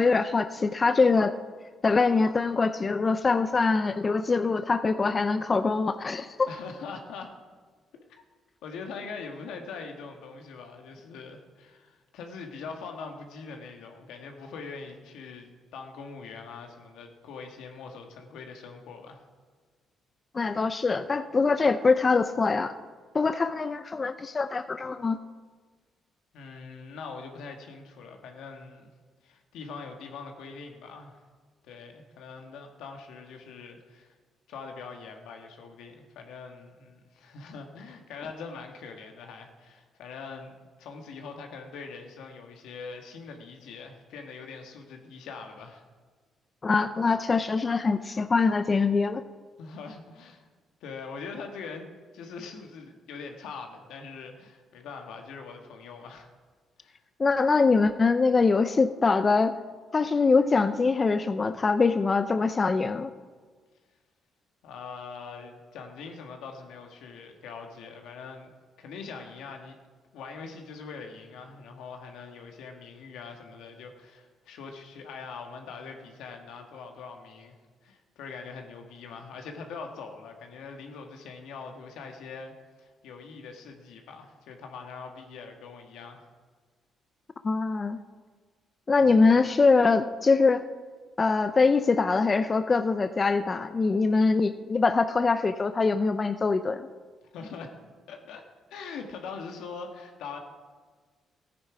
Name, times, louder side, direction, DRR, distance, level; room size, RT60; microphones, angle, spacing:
voice 1, 0.0-1.3 1.8-6.5 20.3-22.7 23.1-25.2 46.6-49.2 57.2-59.5 59.9-63.1 87.4-88.0 88.9-90.6 91.2-96.9, left 4 dB, 30° left, 11 dB, 0.5 m, -23 dB
voice 2, 6.5-7.3 8.1-8.2 8.6-19.2 26.3-28.9 29.2-31.2 31.6-34.2 34.5-45.8 49.6-50.5 50.8-56.3 56.8-57.0 64.6-68.5 68.8-69.8 70.1-77.5 77.8-82.5 82.8-86.3 89.0-89.4 97.3-97.8 98.1-98.4 98.7-100.4, left 5 dB, 85° left, 4 dB, 1.5 m, -42 dB
14.0 x 9.6 x 4.8 m, 1.5 s
cardioid pair, 90°, 0 cm